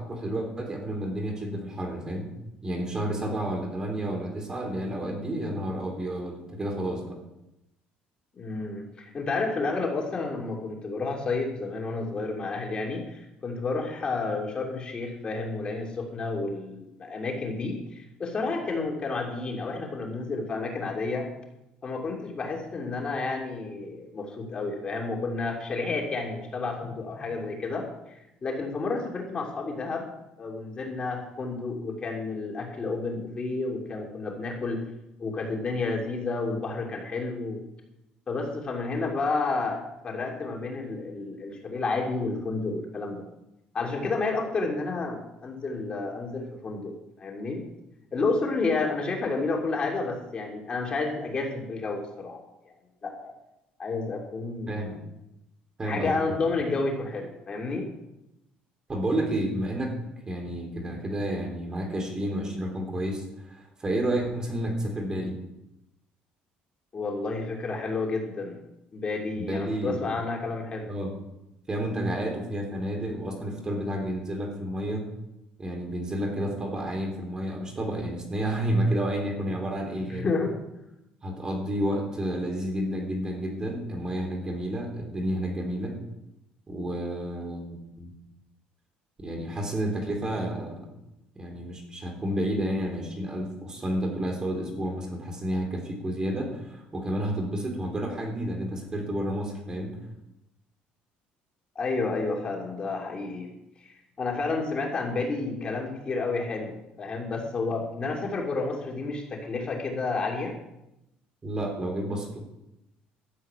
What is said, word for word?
تروح دلوقتي قبل ما الدنيا تشد في الحر، فاهم؟ يعني في شهر سبعة ولا تمانية ولا تسعة اللي هي الأوقات دي، يا نهار أبيض أنت كده خلاص بقى. مم. انت عارف في الاغلب اصلا انا لما كنت بروح اصيف زمان وانا صغير مع اهلي يعني، كنت بروح آه، شرم الشيخ فاهم، والعين السخنه والاماكن دي. الصراحه كانوا كانوا عاديين، او احنا كنا بننزل في اماكن عاديه. فما كنتش بحس ان انا يعني مبسوط قوي فاهم، وكنا في شاليهات يعني مش تبع فندق او حاجه زي كده. لكن في مره سافرت مع اصحابي دهب، آه، ونزلنا في فندق، وكان الاكل اوبن بوفيه، وكان كنا بناكل، وكانت الدنيا لذيذه والبحر كان حلو. فبس فمن هنا بقى فرقت ما بين ال- ال- الشاليه العادي والفندق والكلام ده. علشان كده مايل اكتر ان انا انزل انزل في فندق فاهمني. الاقصر هي انا شايفها جميله وكل حاجه، بس يعني انا مش عايز اجازف بالجو الصراحه يعني، لا، عايز اكون فاهم فاهم حاجه انا قصدك. ضامن الجو يكون حلو فاهمني. طب بقول لك ايه، بما انك يعني كده كده يعني معاك عشرين وعشرين رقم كويس، فايه رأيك مثلا انك تسافر بالي؟ والله فكره حلوه جدا. بالي انا كنت بسمع بالي عنها كلام حلو. اه فيها منتجعات وفيها فنادق، واصلا الفطار بتاعك بينزل لك في المية. يعني بينزل لك كده في طبق عايم في المية، مش طبق يعني صينية عايمة كده، وعين يكون هي عبارة عن ايه فاهم. هتقضي وقت لذيذ جدا جدا جدا. المية هناك جميلة، الدنيا هناك جميلة. و يعني حاسس ان التكلفة يعني مش مش هتكون بعيدة يعني عن عشرين ألف، خصوصا إن أنت بتقول عايز تقعد أسبوع مثلا، حاسس إن هي هتكفيك وزيادة. وكمان هتتبسط وهتجرب حاجة جديدة إن أنت سافرت بره مصر، فاهم؟ ايوه ايوه فعلا ده حقيقي. انا فعلا سمعت عن بالي كلام كتير قوي حلو فاهم، بس هو ان انا اسافر بره مصر دي مش تكلفة كده عالية. لا لو جيت بصيت لها.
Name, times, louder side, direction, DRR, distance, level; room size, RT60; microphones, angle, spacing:
voice 1, 0.0-2.3 2.6-7.2 54.7-55.0 55.8-56.4 58.9-60.0 60.3-65.4 69.3-70.1 70.9-71.1 71.7-75.1 75.6-80.3 81.2-86.0 86.7-88.1 89.2-90.8 91.4-100.0 111.4-112.4, right 1 dB, 20° right, 2 dB, 3.6 m, -30 dB
voice 2, 8.3-21.3 21.8-28.1 28.4-30.1 30.4-34.8 35.2-37.6 38.3-43.2 43.7-47.6 48.1-52.4 53.0-53.3 53.8-54.9 55.8-57.9 66.9-68.6 68.9-71.0 80.1-80.5 101.7-103.5 103.8-110.5, left 3 dB, 30° left, 0 dB, 2.8 m, -30 dB
13.0 x 7.9 x 8.7 m, 0.88 s
cardioid pair, 135°, 3 cm